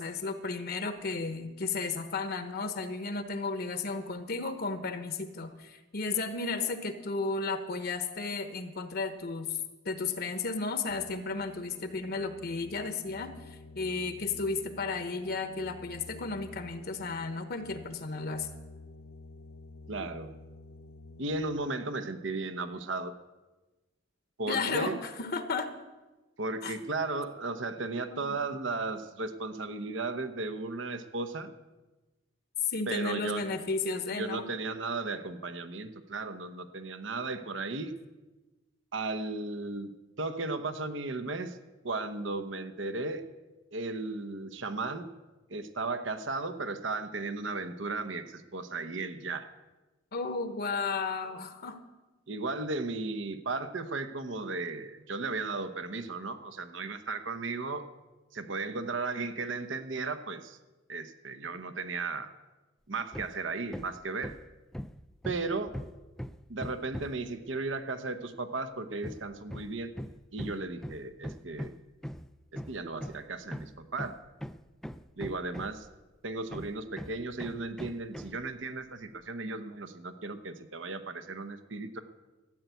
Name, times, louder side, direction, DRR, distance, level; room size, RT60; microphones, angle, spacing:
voice 1, 0.0-9.6 9.8-18.5 24.5-25.7 26.6-26.7 28.1-28.4 32.6-34.5 50.1-51.8, left 4 dB, 55° left, 9 dB, 0.9 m, -33 dB
sound 1, 10.9-21.4, left 3 dB, 70° left, 0.5 m, -50 dB
voice 2, 19.9-20.3 21.2-23.1 24.4-25.0 26.4-31.5 32.9-33.5 34.2-37.9 38.9-39.9 40.2-41.6 41.8-43.2 43.7-45.1 45.5-49.5 52.3-57.8 58.3-60.6 60.9-62.3 62.9-64.4 65.2-65.7 66.5-69.9 70.3-71.7 72.5-74.2 75.2-75.9 76.2-82.0, right 3 dB, 70° right, 10 dB, 1.0 m, -35 dB
Hammer, 63.1-63.4 63.7-67.3 69.0-76.0 76.5-78.4, equal, ahead, 0.3 m, -41 dB
13.5 x 9.0 x 8.2 m, 1.2 s
head